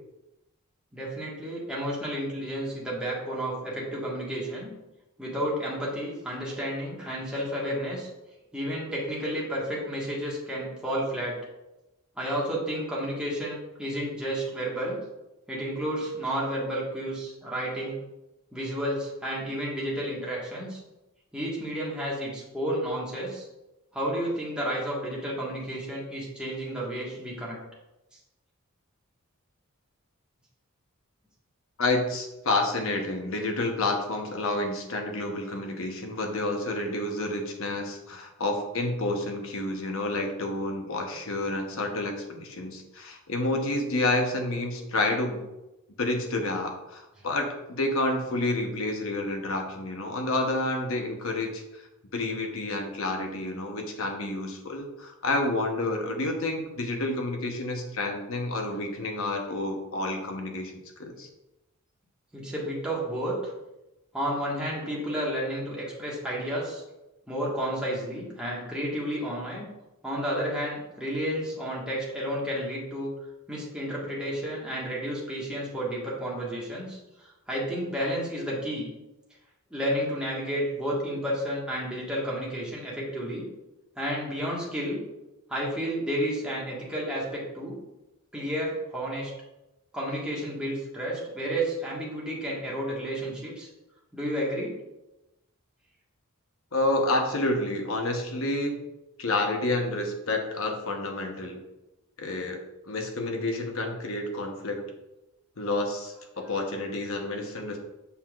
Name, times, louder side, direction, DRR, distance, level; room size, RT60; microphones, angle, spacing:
voice 1, 0.9-4.7 5.2-8.1 8.5-11.4 12.2-15.0 15.5-18.0 18.5-20.8 21.3-23.5 23.9-27.6 62.3-63.3 64.1-66.8 67.3-69.7 70.0-73.1 73.5-77.0 77.5-78.9 79.7-83.5 84.0-85.0 85.5-87.8 88.3-89.3 89.9-93.7 94.1-94.7, equal, 5° right, -6 dB, 1.5 m, -31 dB
voice 2, 31.8-45.4 46.0-51.6 52.1-61.3 96.7-98.8 99.2-101.6 102.2-104.8 105.6-107.8, left 2 dB, 70° left, 3 dB, 1.0 m, -29 dB
7.0 x 5.7 x 2.4 m, 0.98 s
head